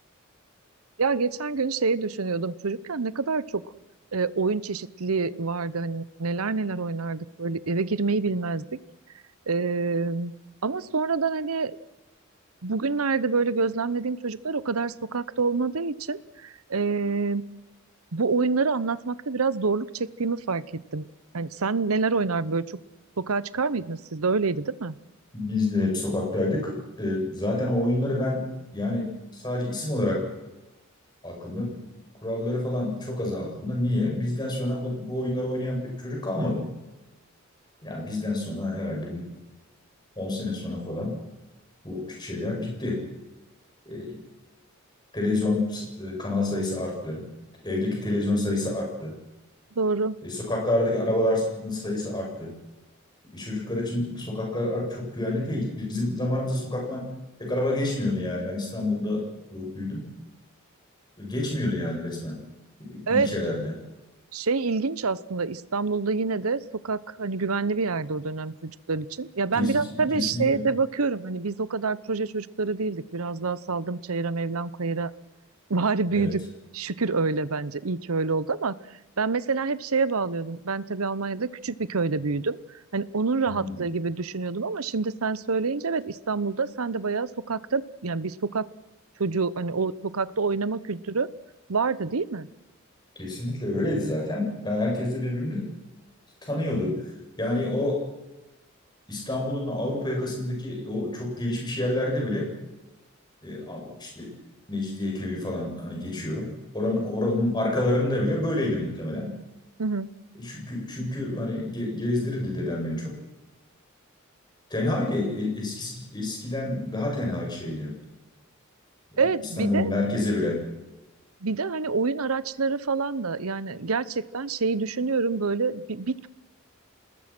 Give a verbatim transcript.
Ya, geçen gün şeyi düşünüyordum, çocukken ne kadar çok, eee, oyun çeşitliliği vardı, hani, neler neler oynardık, böyle, eve girmeyi bilmezdik. Emm, ama sonradan, hani, bugünlerde, böyle, gözlemlediğim çocuklar o kadar sokakta olmadığı için, eee, bu oyunları anlatmakta biraz zorluk çektiğimi fark ettim. Hani, sen neler oynardın, böyle, çok sokağa çıkar mıydınız? Sizde öyleydi, değil mi? Biz de hep sokaktaydık. Ee, zaten o oyunları ben yani sadece isim olarak aklımda, kuralları falan çok az aklımda. Niye? Bizden sonra bu, bu oyunları oynayan bir çocuk kalmadı. Yani bizden sonra herhalde bir on sene sonra falan bu şeyler gitti. Ee, televizyon e, kanal sayısı arttı. Evdeki televizyon sayısı arttı. Doğru. E, sokaklardaki arabaların sayısı arttı. Çocuklar için sokaklar çok güvenli değil. Bizim zamanımızda sokaktan pek araba geçmiyordu yani. Ben İstanbul'da doğup büyüdüm. Geçmiyordu yani resmen Evet. ilçelerde. Şey ilginç aslında, İstanbul'da yine de sokak, hani, güvenli bir yerde o dönem çocuklar için. Ya, ben biraz Kes, tabii şeye kesinlikle. de bakıyorum, hani, biz o kadar proje çocukları değildik. Biraz daha saldım çayıra Mevlam kayıra vari büyüdük. Evet. Şükür öyle bence. İyi ki öyle oldu ama ben mesela hep şeye bağlıyordum. Ben tabii Almanya'da küçük bir köyde büyüdüm. Hani, onun rahatlığı Hmm. gibi düşünüyordum ama şimdi sen söyleyince evet, İstanbul'da sen de bayağı sokakta, yani bir sokak çocuğu, hani, o sokakta oynama kültürü vardı, değil mi? Kesinlikle öyleydi zaten. Yani herkes de birbirini tanıyordu. Yani o İstanbul'un Avrupa yakasındaki o çok gelişmiş yerlerde bile e, işte Mecidiyeköy falan hani geçiyor. Oranın, oranın arkalarında bile böyleydi muhtemelen. Hı hı. Çünkü, çünkü hani ge- gezdirirdi dedem beni çok. Tenhaydı. E- Eski, eskiden daha tenha şeydi. Evet, bir İstanbul'un de merkezi bile. bir de hani oyun araçları falan da, yani gerçekten şeyi düşünüyorum, böyle bir, bir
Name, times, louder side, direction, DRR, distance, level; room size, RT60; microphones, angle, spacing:
voice 1, 1.0-3.6 4.1-8.8 9.5-10.3 10.6-11.8 12.6-17.4 18.1-21.1 21.3-22.6 23.2-25.0 49.8-50.2 63.1-63.3 64.3-75.1 75.7-76.4 76.7-78.8 79.2-82.6 82.9-88.7 89.2-91.3 91.7-92.5 109.8-110.1 119.2-119.9 121.4-126.3, right 4 dB, 85° right, 17 dB, 0.9 m, -27 dB
voice 2, 25.3-30.2 31.2-31.8 32.2-36.7 37.8-39.3 40.2-41.2 41.8-43.0 43.9-44.2 45.1-47.3 47.6-49.1 50.2-52.6 53.3-57.1 57.4-59.3 59.5-60.1 61.2-62.4 62.8-63.7 69.5-69.8 70.1-70.7 76.1-76.3 83.5-83.8 93.2-95.7 96.5-97.0 97.4-98.0 99.1-102.5 103.4-104.3 104.7-109.4 110.3-113.2 114.7-117.9 119.1-119.2 119.6-120.6, left 1 dB, 20° left, -1 dB, 7.8 m, -28 dB
26.5 x 20.0 x 6.1 m, 1.0 s
head